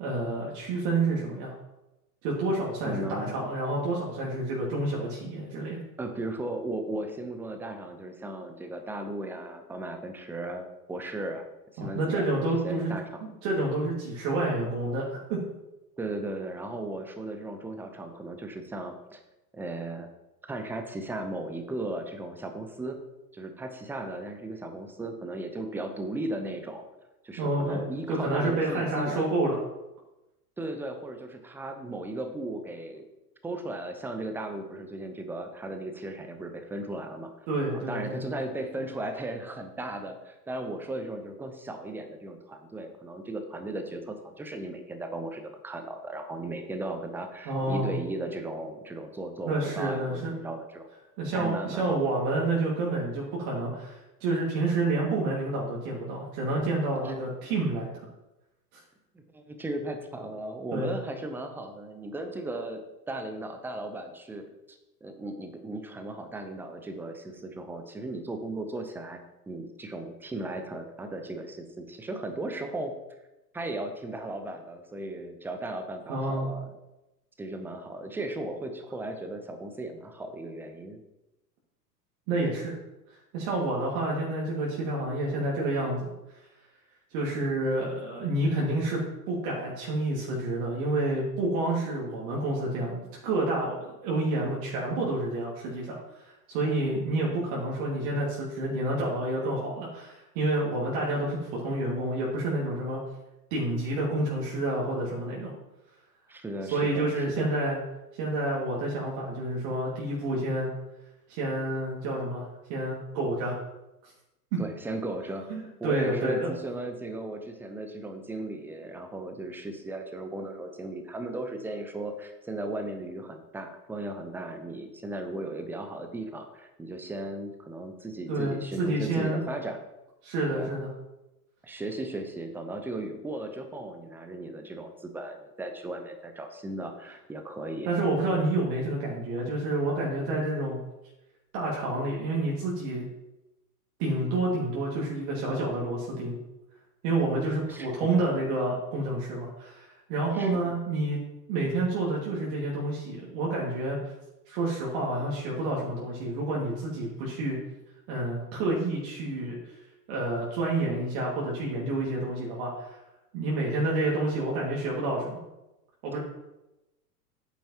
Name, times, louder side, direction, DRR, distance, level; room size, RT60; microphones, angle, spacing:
voice 1, 0.0-1.5 2.2-5.8 11.8-12.9 13.2-15.4 27.4-27.8 28.1-29.6 37.5-38.2 47.5-47.9 49.4-50.3 51.2-58.1 60.7-60.9 76.1-76.5 82.3-82.8 83.3-86.1 87.1-89.0 89.3-103.0 103.5-105.5 106.7-107.8 108.1-110.7 111.3-113.6 114.0-114.1 115.5-116.5 128.3-129.4 130.2-130.9 137.8-140.8 141.5-143.1 144.0-146.4 147.0-151.2 151.5-154.0 154.5-157.6 158.1-159.8 160.1-163.0 163.3-165.4 166.0-166.2, right 2 dB, 40° right, -4 dB, 2.1 m, -29 dB
voice 2, 2.8-3.4 6.0-11.4 11.7-12.3 12.6-13.2 16.0-19.2 19.5-20.1 20.5-23.0 23.3-26.9 27.2-29.3 30.6-33.0 33.4-37.5 37.7-50.9 51.3-52.1 57.0-57.2 59.1-62.8 63.1-69.2 69.5-73.0 73.5-76.7 77.4-81.0 106.3-107.6 114.6-115.5 115.8-129.8 130.5-130.7 131.6-137.9 147.7-148.3 150.3-150.7, right 2 dB, 5° right, 7 dB, 0.7 m, -36 dB
10.0 x 8.6 x 2.9 m, 0.96 s
figure-of-eight pair, 95°, 50 cm